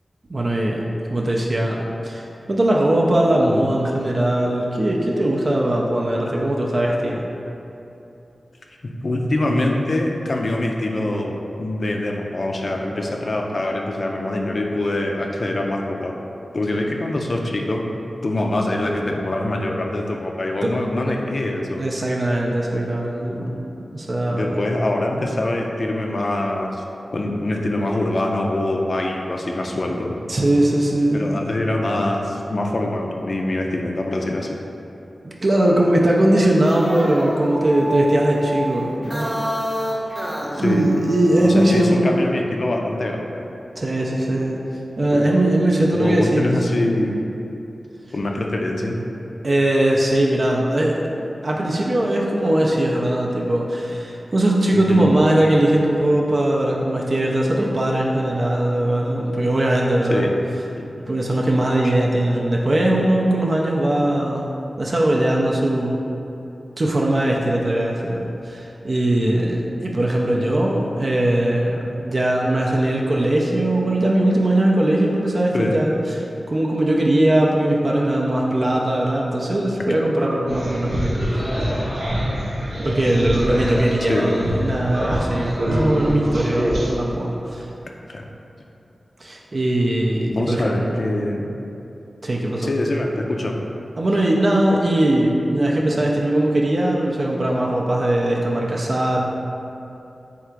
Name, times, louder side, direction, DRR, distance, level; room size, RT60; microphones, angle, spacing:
voice 1, 0.3-0.8 1.1-7.2 20.6-20.7 21.8-23.6 23.9-24.5 30.3-31.5 35.2-39.3 40.4-42.2 43.8-44.6 45.0-46.5 49.4-60.3 61.1-64.5 64.8-66.0 66.8-81.2 82.8-87.7 89.2-90.7 92.2-92.7 94.0-99.2, right 1 dB, 50° right, -2 dB, 0.4 m, -20 dB
voice 2, 3.5-3.8 9.0-16.1 16.5-17.9 18.2-21.9 24.3-26.8 27.1-30.1 31.1-34.6 40.5-40.9 41.4-43.4 45.1-45.2 45.8-47.2 48.1-49.0 54.7-55.1 60.1-60.3 60.7-60.8 61.8-61.9 75.5-75.8 83.5-83.6 84.1-84.3 88.1-88.3 90.3-91.6 92.6-93.5, left 1 dB, 55° left, 1 dB, 0.4 m, -24 dB
sound 1, 36.5-42.0, equal, 5° right, 0.7 m, -28 dB
sound 2, 80.5-86.9, equal, 75° right, 0.9 m, -24 dB
3.5 x 2.4 x 4.4 m, 2.8 s
wide cardioid pair, 65°, 0 cm